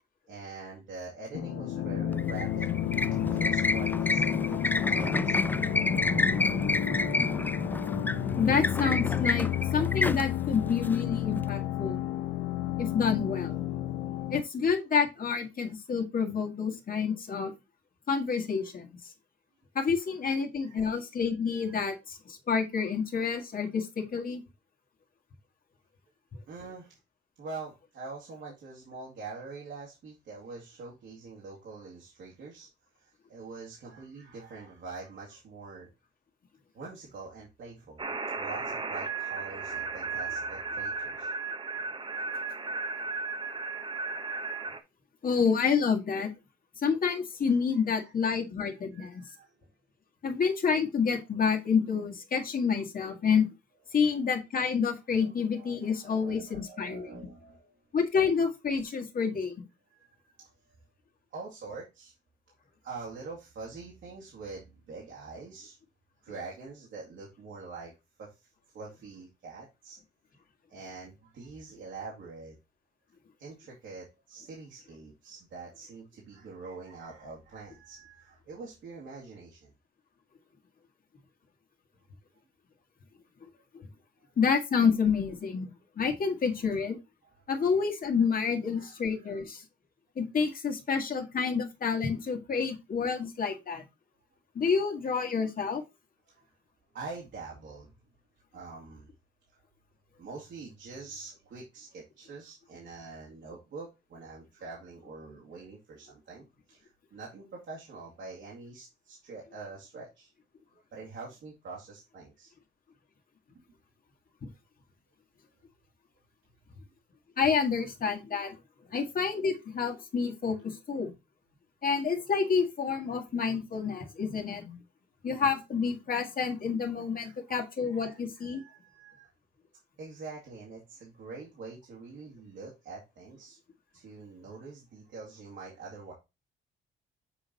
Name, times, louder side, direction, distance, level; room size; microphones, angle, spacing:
voice 1, 0.3-2.7 3.3-5.4 20.2-20.4 20.6-20.9 21.5-21.9 26.5-26.9 27.4-32.7 33.0-35.9 36.7-38.1 38.4-41.3 47.7-48.4 48.9-49.5 54.6-54.8 55.2-57.8 59.9-60.8 61.3-62.1 62.8-65.8 66.2-67.9 68.2-68.5 68.7-70.0 70.7-72.5 73.4-79.7 87.2-87.5 88.2-89.4 96.3-96.5 96.9-97.9 98.5-99.1 100.2-110.3 110.7-112.5 113.5-113.6 127.2-129.3 130.0-133.6 133.9-136.1, right 4 dB, 65° right, 2.2 m, -45 dB
sound 1, 1.3-14.4, left 12 dB, 80° left, 0.6 m, -31 dB
sound 2, 2.1-11.5, left 2 dB, 10° left, 0.3 m, -29 dB
voice 2, 8.3-12.0 12.8-13.6 14.3-17.5 18.1-18.9 19.8-24.4 45.2-46.3 46.8-49.2 50.2-53.5 53.9-57.1 57.9-59.7 84.4-87.0 87.5-89.6 90.2-93.8 94.6-95.8 117.4-118.6 118.9-121.1 121.8-124.8 125.2-128.6, left 6 dB, 45° left, 1.7 m, -28 dB
sound 3, 38.0-44.8, right 4 dB, 25° right, 1.0 m, -35 dB
6.9 x 3.9 x 4.1 m
cardioid pair, 90°, 20 cm